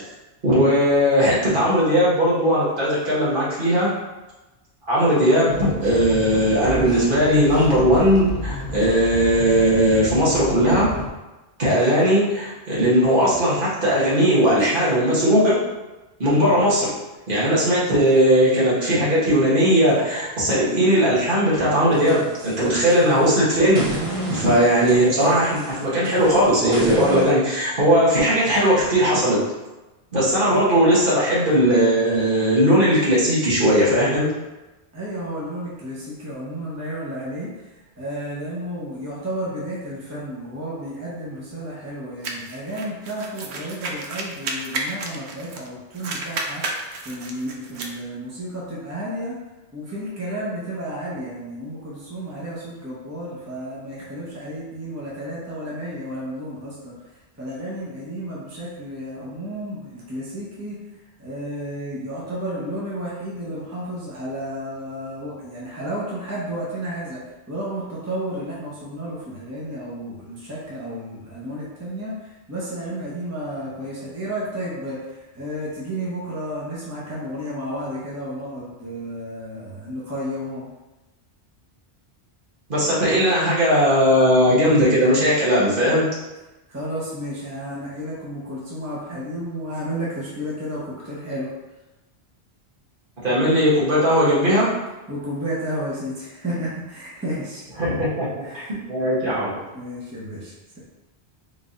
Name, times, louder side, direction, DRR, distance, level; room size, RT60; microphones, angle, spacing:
voice 1, 0.4-3.9 4.9-10.9 11.6-15.6 16.2-16.9 17.3-24.0 24.3-29.4 30.1-34.3 82.7-86.1 93.2-94.7 97.8-99.5, equal, 55° right, -9 dB, 1.5 m, -18 dB
sound 1, 5.5-11.1, left 1 dB, 65° left, 0.9 m, -32 dB
sound 2, 21.9-23.3 23.7-27.3, right 1 dB, 40° right, 0.6 m, -32 dB
voice 2, 34.9-37.7 38.0-46.6 47.0-49.4 49.7-56.9 57.4-60.8 61.2-67.2 67.5-80.7 86.7-91.5 95.1-97.7 98.4-98.8 99.2-99.3 99.7-100.8, equal, 15° right, -7 dB, 0.9 m, -32 dB
sound 3, 42.2-45.7 45.9-47.9, right 3 dB, 85° right, 0.9 m, -32 dB
3.8 x 2.7 x 3.7 m, 1.1 s
omnidirectional pair, 1.1 m